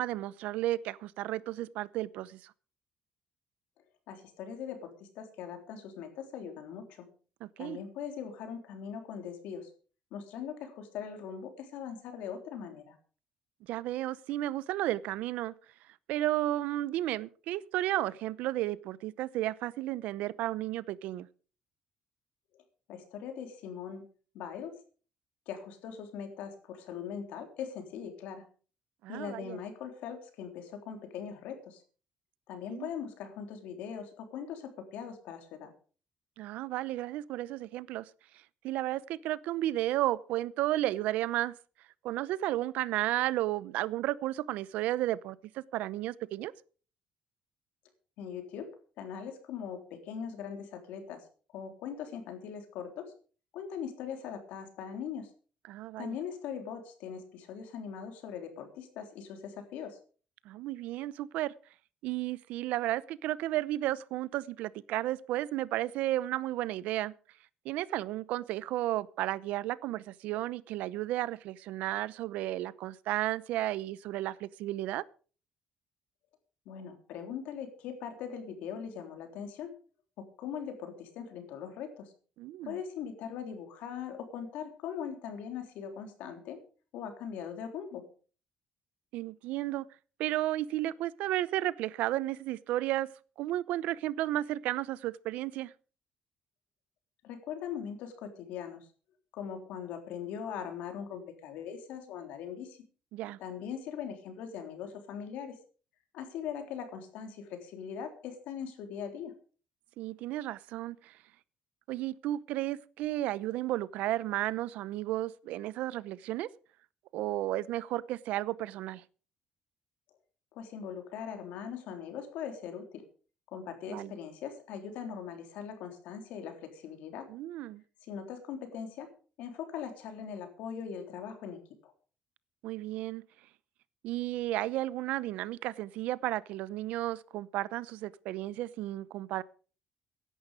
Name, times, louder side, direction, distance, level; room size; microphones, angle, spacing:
voice 1, 0.0-2.5 7.4-7.8 13.7-15.5 16.1-21.3 29.0-29.6 32.7-32.9 36.4-38.0 38.6-41.5 42.0-46.5 55.7-56.2 60.4-61.5 62.0-67.1 67.6-75.0 82.4-82.8 89.1-89.8 90.2-93.1 93.4-95.7 103.1-103.4 110.0-111.1 111.9-116.5 117.1-119.0 123.9-124.1 127.3-127.8 132.6-133.2 134.0-139.4, right 15 dB, 80° right, 0.7 m, -33 dB
voice 2, 4.1-7.1 7.6-9.7 10.1-13.0 22.5-22.6 22.9-24.0 24.3-24.8 25.5-28.4 29.1-31.8 32.5-35.7 48.2-48.7 49.0-51.2 51.5-53.1 53.5-55.3 56.0-60.0 76.7-79.7 80.2-82.1 82.6-86.6 86.9-88.0 97.2-98.9 99.3-102.8 103.4-105.6 106.1-109.3 120.5-123.0 123.5-127.3 128.0-129.1 129.4-131.9, left 7 dB, 85° left, 3.5 m, -41 dB
15.5 x 11.0 x 5.1 m
cardioid pair, 165°, 3 cm